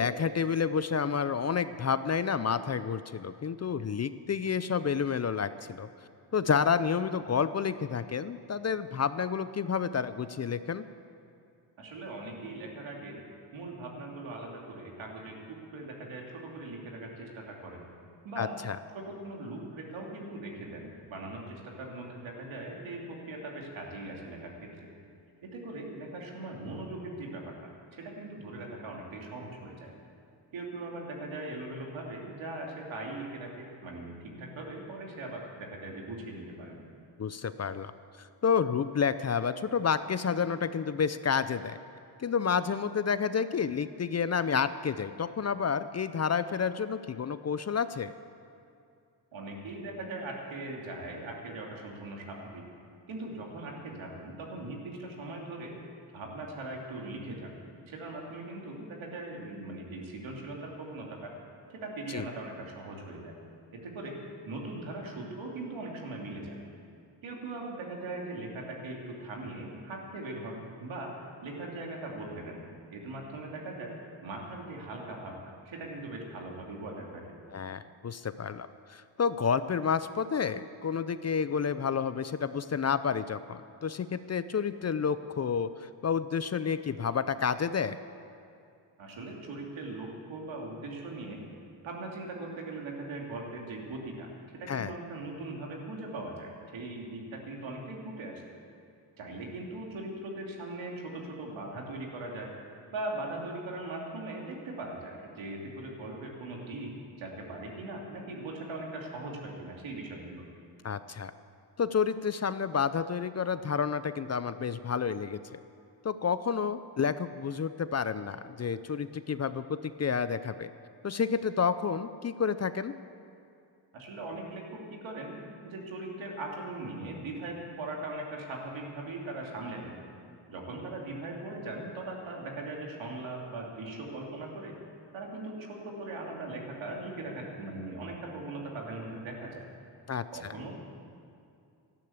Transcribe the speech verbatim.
একা টেবিলে বসে আমার অনেক ভাবনাই না মাথায় ঘুরছিল, কিন্তু লিখতে গিয়ে সব এলোমেলো লাগছিল। তো যারা নিয়মিত গল্প লিখে থাকেন তাদের ভাবনাগুলো কিভাবে তারা গুছিয়ে লেখেন? আসলে অনেকেই লেখার আগে মূল ভাবনাগুলো আলাদা করে কাগজের টুকরোয় দেখা যায় ছোট করে লিখে রাখার চেষ্টাটা করেন, বা আচ্ছা। ছোট কোনো রূপরেখাও কিন্তু রেখে দেন। বানানোর চেষ্টাটার মধ্যে দেখা যায় যে এই প্রক্রিয়াটা বেশ কাজেই আসে লেখার ক্ষেত্রে। এতে করে লেখার সময় মনোযোগের যে ব্যাপারটা সেটা কিন্তু ধরে রাখাটা অনেকটাই সহজ হয়ে যায়। কেউ কেউ আবার দেখা যায় এলোমেলো ভাবে যা আসে তাই লিখে রাখে, মানে ঠিকঠাক ভাবে পরে সে আবার দেখা যায় যে গুছিয়ে নিতে পারে। বুঝতে পারলাম। তো রূপলেখা বা ছোট বাক্যে সাজানোটা কিন্তু বেশ কাজে দেয়, কিন্তু মাঝে মধ্যে দেখা যায় কি লিখতে গিয়ে না আমি আটকে যাই, তখন আবার এই ধারায় ফেরার জন্য কি কোনো কৌশল আছে? অনেকেই দেখা যায় আটকে যায়। আটকে যাওয়াটা সম্পূর্ণ স্বাভাবিক। কিন্তু যখন আটকে যাবেন, তখন নির্দিষ্ট সময় ধরে ভাবনা ছাড়া একটু লিখে যান। সেটার মাধ্যমে কিন্তু দেখা যায় উম মানে যে সৃজনশীলতার প্রবণতাটা, সেটা ফিরিয়ে জি। আনাটা অনেকটা সহজ হয়ে যায়। এতে করে নতুন ধারার সূত্রও কিন্তু অনেক সময় মিলে যায়। কেউ, কেউ আবার দেখা যায় যে লেখাটাকে একটু থামিয়ে হাঁটতে বের হন, বা লেখার জায়গাটা বদলে নেন। এর মাধ্যমে দেখা যায় মাথার যে হালকা ভাবটা, সেটা কিন্তু বেশ ভালোভাবেই বজায় থাকে। হ্যাঁ, বুঝতে পারলাম। তো গল্পের মাঝপথে কোন দিকে এগোলে ভালো হবে সেটা বুঝতে না পারি যখন, তো সেক্ষেত্রে চরিত্রের লক্ষ্য বা উদ্দেশ্য নিয়ে কি ভাবাটা কাজে দেয়? আসলে চরিত্রের লক্ষ্য বা উদ্দেশ্য নিয়ে ভাবনা চিন্তা করতে গেলে দেখা যায় গল্পের যে গতিটা সেটা কিন্তু হ্যাঁ। অনেকটা নতুন ভাবে খুঁজে পাওয়া যায়, সেই দিকটা কিন্তু অনেকটাই ফুটে আসে। চাইলে কিন্তু চরিত্রদের সামনে ছোট ছোট বাধা তৈরি করা যায়, বা বাধা তৈরি করার মাধ্যমে দেখতে পারা যায় যে এতে করে গল্পের কোনো দিক জানতে পারে কিনা, নাকি বোঝাটা অনেকটা সহজ হয় কিনা সেই বিষয়গুলো। আচ্ছা। তো চরিত্রের সামনে বাধা তৈরি করার ধারণাটা কিন্তু আমার বেশ ভালোই লেগেছে। তো কখনো লেখক বুঝে উঠতে পারেন না যে চরিত্রে কিভাবে প্রতিক্রিয়া দেখাবে, তো সেক্ষেত্রে তখন কি করে থাকেন? আসলে অনেক লেখক কি করেন, যে চরিত্রের আচরণ নিয়ে দ্বিধায় পড়াটা অনেকটা স্বাভাবিকভাবেই তারা সামলে নেন। যখন তারা দ্বিধায় পড়ে যান, তখন তার দেখা যায় যে সংলাপ বা দৃশ্য কল্পনা করে তারা কিন্তু ছোট করে আলাদা লেখাটা লিখে রাখার মানে অনেকটা প্রবণতা তাদের মধ্যে দেখা যায়। আচ্ছা। কখনো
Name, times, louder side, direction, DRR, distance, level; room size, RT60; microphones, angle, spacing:
voice 1, 0.0-5.9 6.3-10.9 18.4-18.8 37.2-37.9 38.4-41.8 42.2-48.1 62.1-62.3 77.5-88.0 94.7-94.9 110.8-111.3 111.8-115.4 116.0-120.7 121.0-122.9 140.1-140.2, left 6 dB, 35° left, 13 dB, 0.6 m, -30 dB
voice 2, 11.8-13.2 13.5-17.8 18.2-18.5 18.9-24.5 24.8-24.9 25.4-29.9 30.5-36.8 49.3-52.6 53.1-55.8 56.1-57.6 57.9-61.3 61.7-63.3 63.7-64.2 64.5-66.5 67.2-72.6 72.9-74.0 74.2-75.3 75.6-77.2 89.0-91.4 91.8-94.3 94.6-98.4 99.2-102.5 102.9-110.5 123.9-125.3 125.6-130.0 130.5-134.8 135.1-139.7 140.3-140.7, right 2 dB, 75° right, -1 dB, 3.0 m, -40 dB
13.0 x 12.0 x 8.1 m, 2.5 s
cardioid pair, 70°, 47 cm